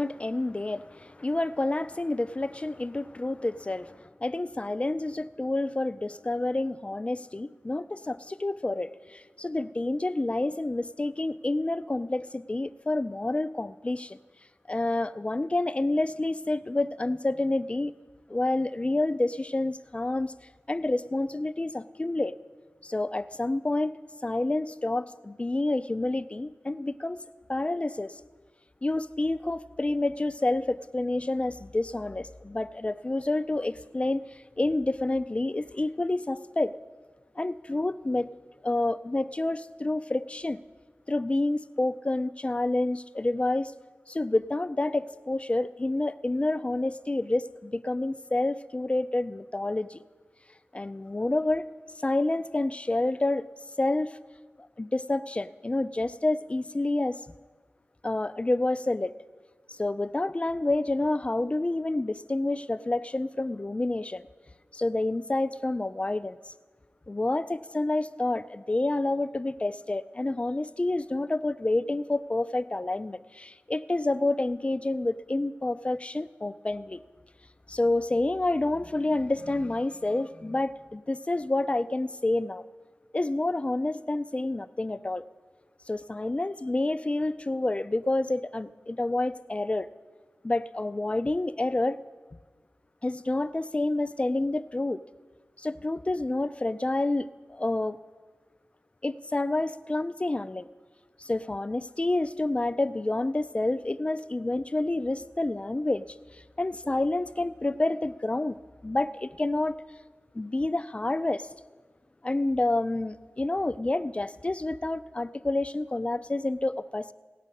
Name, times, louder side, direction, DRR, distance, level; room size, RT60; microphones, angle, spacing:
voice 1, 0.0-14.2 14.7-17.9 18.3-20.3 20.7-22.3 22.8-23.9 24.2-27.2 27.5-28.1 28.8-36.7 37.4-38.3 38.6-40.6 41.1-43.7 44.1-50.0 50.7-51.7 52.0-53.5 53.8-54.2 54.8-57.2 58.0-59.1 59.7-64.2 64.7-66.5 67.1-77.0 77.7-82.6 83.1-85.2 85.9-89.9 90.4-92.0 93.0-95.0 95.6-98.0 99.0-100.7 101.2-106.1 106.3-108.6 108.8-109.8 110.3-111.5 112.2-117.1, left 2 dB, 25° left, 14 dB, 0.4 m, -28 dB
18.0 x 7.3 x 5.4 m, 1.4 s
wide cardioid pair, 65°, 4 cm